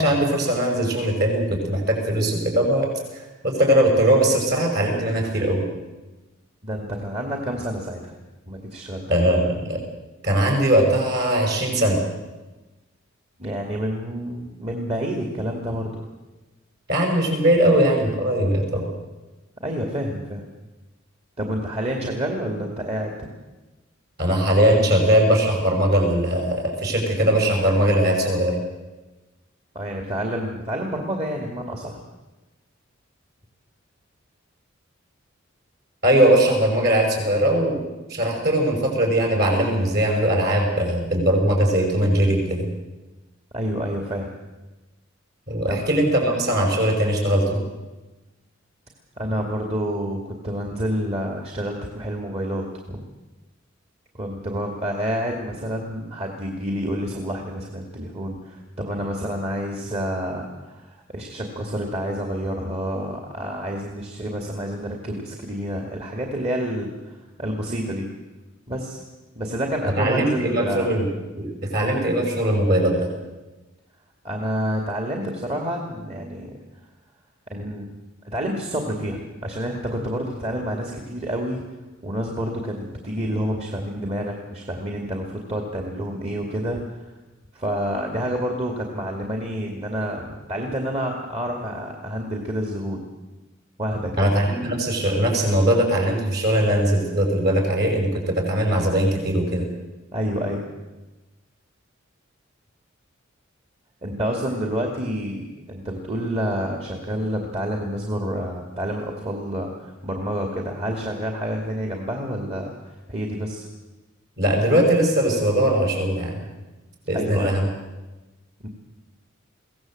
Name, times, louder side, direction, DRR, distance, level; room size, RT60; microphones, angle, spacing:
voice 1, 0.0-2.9 3.4-5.7 9.1-9.8 10.2-12.0 16.9-18.9 24.2-28.6 36.0-37.8 38.1-42.7 45.5-47.6 70.0-71.1 71.4-73.1 94.2-99.6 114.4-116.4 117.1-117.7, right 1 dB, 50° right, 1 dB, 6.3 m, -20 dB
voice 2, 6.6-8.1 8.5-9.4 13.4-16.1 19.6-20.4 21.4-23.3 29.7-32.0 43.5-44.3 45.7-45.8 49.2-53.0 54.1-68.1 68.7-69.0 69.4-71.0 74.2-76.5 77.5-77.9 78.2-81.6 82.0-87.0 87.5-93.0 93.8-94.3 100.1-100.6 104.0-113.7 117.1-117.6 118.6-118.7, equal, 30° right, 2 dB, 2.4 m, -28 dB
23.0 x 17.0 x 7.8 m, 1.1 s
head